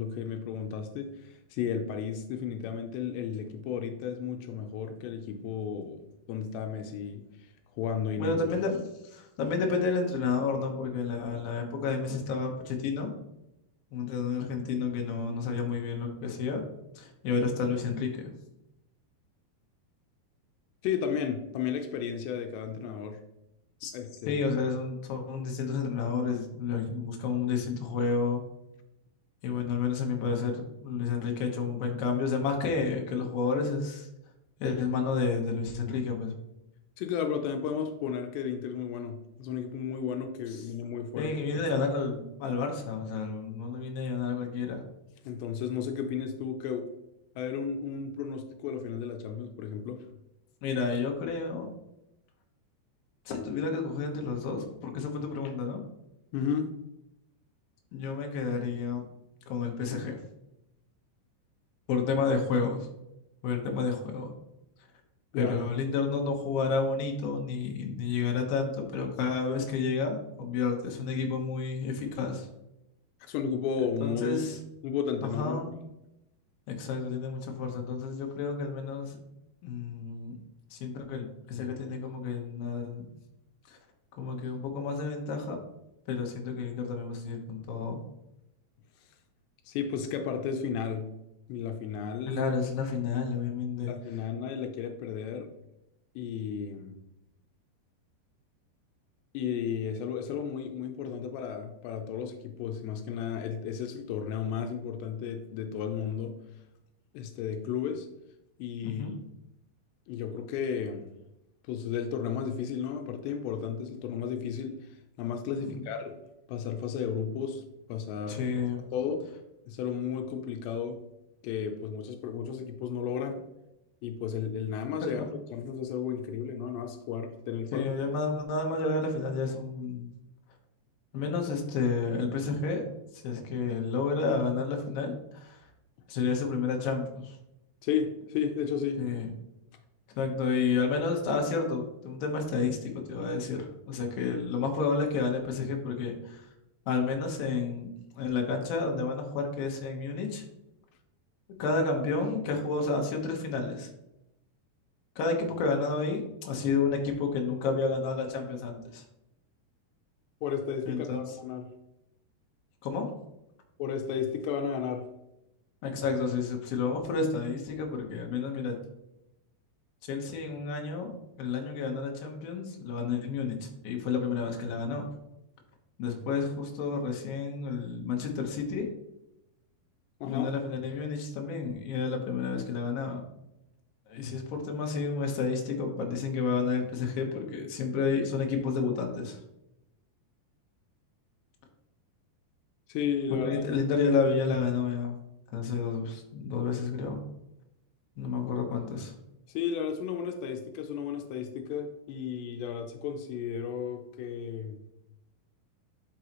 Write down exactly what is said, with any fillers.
Lo que me preguntaste, sí, el París definitivamente el, el equipo ahorita es mucho mejor que el equipo donde estaba Messi jugando Bueno, inicio. también, de- también depende del entrenador, ¿no? Porque en la, en la época de Messi estaba Pochettino, un entrenador argentino que no, no sabía muy bien lo que hacía, y ahora está Luis Enrique. Sí, también, también la experiencia de cada entrenador. Sí, o Este, sea, son, son distintos entrenadores, buscan un distinto juego. Y bueno, al menos a mi parecer, Luis Enrique ha hecho un buen cambio. Además que, que los jugadores es el hermano de, de Luis Enrique, pues. sí, claro, pero también podemos poner que el Inter es muy bueno. Es un equipo muy bueno que viene muy Oye, que fuerte. viene de ganar al, al Barça, o sea, no le viene de ganar a cualquiera. Entonces, no sé qué opinas tú, que a ver un, un pronóstico de la final de la Champions, por ejemplo. Mira, yo creo, si tuviera que escoger entre los dos, porque esa fue tu pregunta, ¿no? Ujú. Yo me quedaría con el P S G, por tema de juegos, por el tema de juego. Pero Claro. el Inter no, no jugará bonito ni, ni llegará tanto, pero cada vez que llega, convierte. Es un equipo muy eficaz. Es un equipo muy, Entonces, muy potente, ¿no? ajá, exacto, tiene mucha fuerza. Entonces yo creo que al menos mm, siento que el P S G tiene como que una- como que un poco más de ventaja, pero siento que el Inter también va a seguir con todo. Sí, pues es que aparte es final. Y la final, Claro, es la final, la obviamente. final nadie la quiere perder. Y, y es algo, es algo muy, muy importante para, para todos los equipos. Y más que nada, el- ese es el torneo más importante de, de todo el mundo, este, de clubes. Ujú. Y, y yo creo que pues, es el torneo más difícil, ¿no? Aparte de importante, es el torneo más difícil. Nada más clasificar, pasar fase de grupos, pasar, Sí, pasar todo. Es algo muy complicado que pues muchos, muchos equipos no logran. Y pues el, el nada más llegar a la pero Champions es algo increíble, ¿no? Nada más jugar, tener sí, cuatro. ya nada, nada más llegar a la final ya es un... Al menos este, el P S G, si es que logra ganar la final, sería su primera Champions. Sí, sí, de hecho Sí, sí. exacto, y al menos estaba cierto, un tema estadístico te iba a decir. O sea que lo más probable es que gane el P S G porque al menos en, en la cancha donde van a jugar, que es en Múnich, cada campeón que ha jugado, o sea, han sido tres finales. Cada equipo que ha ganado ahí ha sido un equipo que nunca había ganado la Champions antes. Por estadística no van a Entonces, ganar. ¿cómo? Por estadística van a ganar. Exacto, si, si si lo vamos por estadística, porque al menos, mira, Chelsea en un año, el año que ganó la Champions, lo ganó en Múnich y fue la primera vez que la ganó. Después, justo recién, el Manchester City ganó Ajá. la final de Múnich también y era la primera vez que la ganaba. Y si es por tema así, un estadístico, pa- dicen que va a ganar el P S G porque siempre hay- son equipos debutantes. Sí, la Porque el Inter, el verdad. Inter ya la, ya la ganó ya hace dos, dos veces, creo. No me acuerdo cuántas. Sí, la verdad es una buena estadística, es una buena estadística y la verdad sí considero que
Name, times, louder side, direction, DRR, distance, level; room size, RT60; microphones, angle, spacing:
voice 1, 0.0-6.0 6.3-7.2 7.7-8.4 20.8-23.2 23.9-24.4 37.0-41.6 45.2-46.9 47.4-50.0 56.3-56.7 65.3-65.6 73.2-74.4 74.8-75.8 89.7-91.1 91.5-92.4 93.9-95.5 96.2-97.0 99.3-106.4 107.1-108.1 108.6-109.1 110.1-111.1 111.7-114.8 115.2-116.2 116.5-117.6 117.9-118.4 118.9-119.3 119.7-121.0 121.4-123.4 124.0-125.2 125.5-127.9 137.8-139.0 160.4-161.7 163.8-165.1 180.2-180.5 192.9-193.6 199.5-204.8, left 7 dB, 85° left, 5 dB, 3.0 m, -33 dB
voice 2, 8.2-13.1 13.9-16.6 17.0-18.3 23.8-23.9 24.3-28.4 29.4-34.1 34.6-36.4 40.5-40.6 41.1-44.9 50.6-51.7 53.3-55.8 57.9-59.1 59.5-60.2 61.9-62.9 63.4-64.3 65.3-72.5 74.0-74.6 75.2-75.7 76.7-79.2 79.6-80.4 80.7-83.2 83.7-83.8 84.2-85.6 86.1-88.0 92.3-93.9 108.8-109.1 115.6-115.8 118.3-118.8 125.0-125.3 127.7-130.1 131.1-132.8 133.1-135.6 136.1-137.4 139.0-139.3 140.2-146.5 146.9-147.9 148.2-150.4 151.6-153.9 155.2-159.0 160.9-161.2 162.8-163.1 165.8-168.8 170.1-175.1 176.0-178.9 180.2-183.2 184.1-189.4 193.3-195.2 195.5-197.2 198.2-199.1, left 5 dB, 65° left, 1 dB, 2.7 m, -30 dB
11.0 x 5.5 x 3.0 m, 0.87 s
omnidirectional pair, 4.9 m